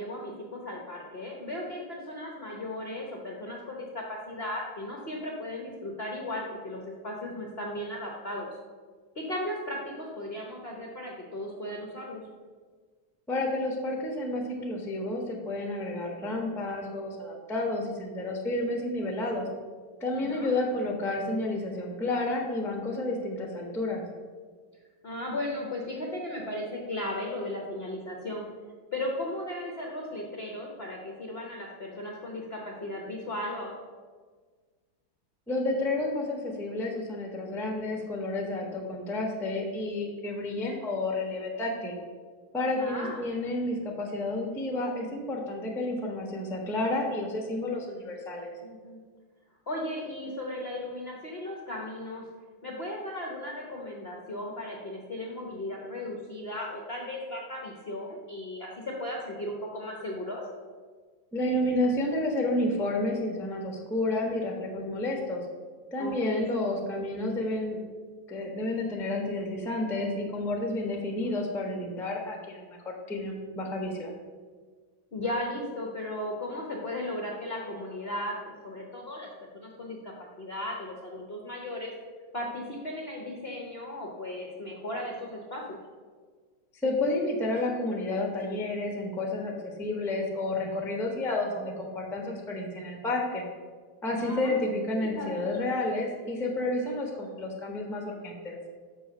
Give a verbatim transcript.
Llevo a mis hijos al parque, veo que hay personas mayores o personas con discapacidad que no siempre pueden disfrutar igual porque los espacios no están bien adaptados. ¿Qué cambios prácticos podríamos hacer para que todos puedan usarlos? Para que los parques sean más inclusivos, se pueden agregar rampas, juegos adaptados y senderos firmes y nivelados. También ayuda a colocar señalización clara y bancos a distintas alturas. Ah, bueno, pues fíjate que me parece clave lo de la señalización, pero ¿cómo deben ser los letreros para que sirvan a las personas con discapacidad visual o... Los letreros más accesibles usan letras grandes, colores de alto contraste y que brillen o relieve táctil. Para quienes Ah, tienen discapacidad auditiva, es importante que la información sea clara y use símbolos universales. ujú. Oye, y sobre la iluminación y los caminos, ¿me puedes dar alguna recomendación para quienes tienen movilidad reducida o tal vez baja visión y así se puedan sentir un poco más seguros? La iluminación debe ser uniforme, sin zonas oscuras y reflejos molestos. Ok. También los caminos deben, que deben de tener antideslizantes y con bordes bien definidos para orientar a quienes mejor tienen baja visión. Ya listo, pero ¿cómo se puede lograr que la comunidad, sobre todo las personas con discapacidad y los adultos mayores, participen en el diseño o pues mejora de estos espacios? Se puede invitar a la comunidad a talleres, encuestas accesibles o recorridos guiados donde compartan su experiencia en el parque. Así se Ah, identifican necesidades reales y se priorizan los, com- los cambios más urgentes.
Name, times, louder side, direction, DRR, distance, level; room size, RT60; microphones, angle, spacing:
voice 1, 0.0-8.5 9.1-12.2 20.1-20.5 25.0-28.4 28.9-33.8 42.8-43.2 48.6-49.0 49.7-52.2 52.6-60.4 66.0-66.4 71.2-71.4 75.1-81.9 82.3-85.8 94.2-94.5 95.1-95.5, left 1 dB, 50° left, -1 dB, 0.8 m, -36 dB
voice 2, 13.3-19.5 20.0-24.0 35.5-42.0 42.5-48.5 61.3-65.4 65.9-67.8 68.3-74.1 86.8-93.4 94.0-98.5, left 2 dB, 5° left, 1 dB, 0.5 m, -30 dB
5.7 x 5.5 x 6.5 m, 1.5 s
omnidirectional pair, 2.2 m